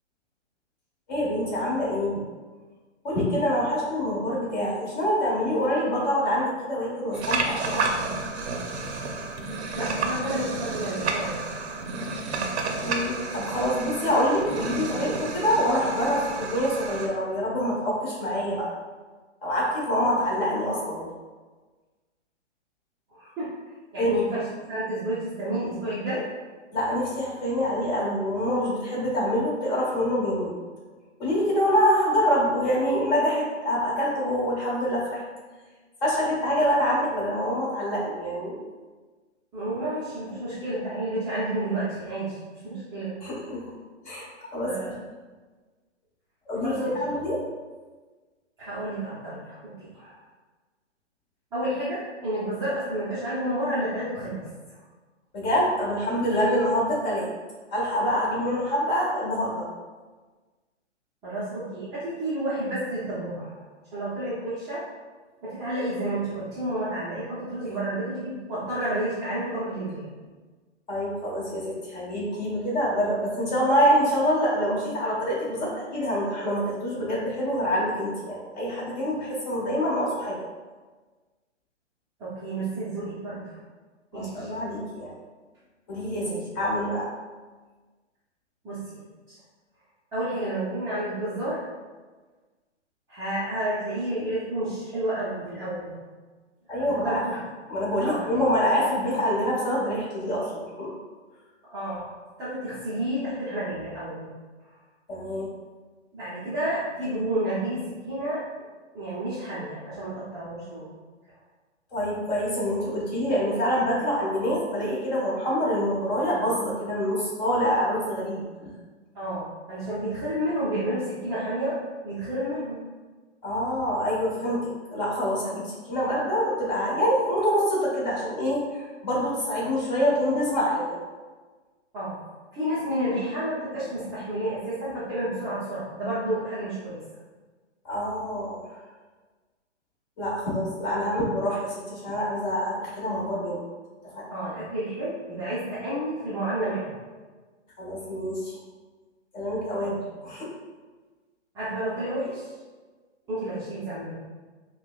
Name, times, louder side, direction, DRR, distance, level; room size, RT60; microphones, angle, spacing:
voice 1, 1.1-2.2 3.0-7.8 12.8-18.7 19.4-21.1 24.0-24.2 26.7-30.6 31.2-35.2 36.0-38.6 43.2-43.7 44.0-44.9 46.5-47.4 55.3-57.3 57.7-59.7 70.9-80.4 84.1-85.1 85.9-87.1 96.7-97.2 97.7-100.9 105.1-105.5 111.9-118.7 123.4-131.0 137.8-138.6 140.2-143.6 144.0-144.3 147.8-148.5 149.3-150.0 150.2-150.5, equal, 35° left, -5 dB, 1.3 m, -26 dB
sound 1, 7.1-17.1, right 3 dB, 60° right, 0.7 m, -31 dB
voice 2, 9.7-11.5 23.2-23.5 23.9-24.4 24.7-26.2 39.5-43.2 44.6-44.9 46.6-47.2 48.6-50.2 51.5-54.5 61.2-63.6 63.9-64.8 65.4-70.0 82.2-83.5 84.1-84.5 86.2-86.4 88.6-88.8 90.1-91.6 93.1-96.0 97.0-97.4 98.0-98.3 101.6-102.0 102.4-104.3 106.1-108.4 108.9-111.0 119.1-121.8 122.0-122.8 125.5-125.6 131.9-132.2 132.5-137.0 144.3-147.0 149.8-149.9 151.5-152.5 153.3-154.2, right 1 dB, 10° right, -13 dB, 0.6 m, -30 dB
5.7 x 2.2 x 2.3 m, 1.3 s
hypercardioid pair, 140°, 36 cm